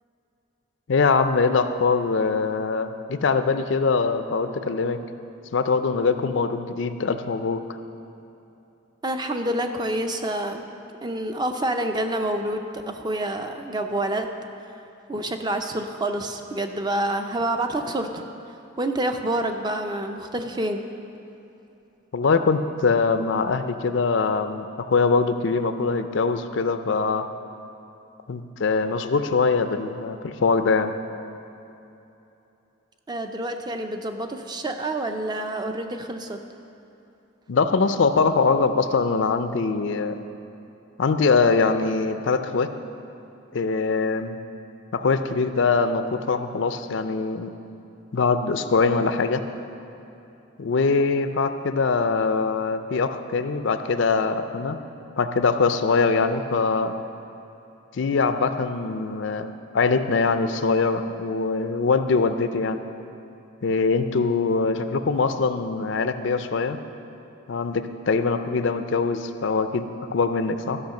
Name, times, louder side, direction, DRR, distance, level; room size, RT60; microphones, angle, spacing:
voice 1, 0.9-5.0 5.5-7.6 22.1-27.3 28.3-30.9 37.5-40.2 41.0-42.7 43.5-44.4 44.9-47.5 48.1-49.4 50.6-54.8 55.2-57.0 57.9-62.8 63.6-66.8 67.5-70.8, left 4 dB, 60° left, 9 dB, 0.4 m, -23 dB
voice 2, 9.0-10.6 11.0-14.3 14.6-14.7 15.1-18.2 18.5-20.8 33.1-36.4, right 1 dB, 20° right, 5 dB, 0.4 m, -28 dB
13.5 x 5.5 x 6.4 m, 2.9 s
head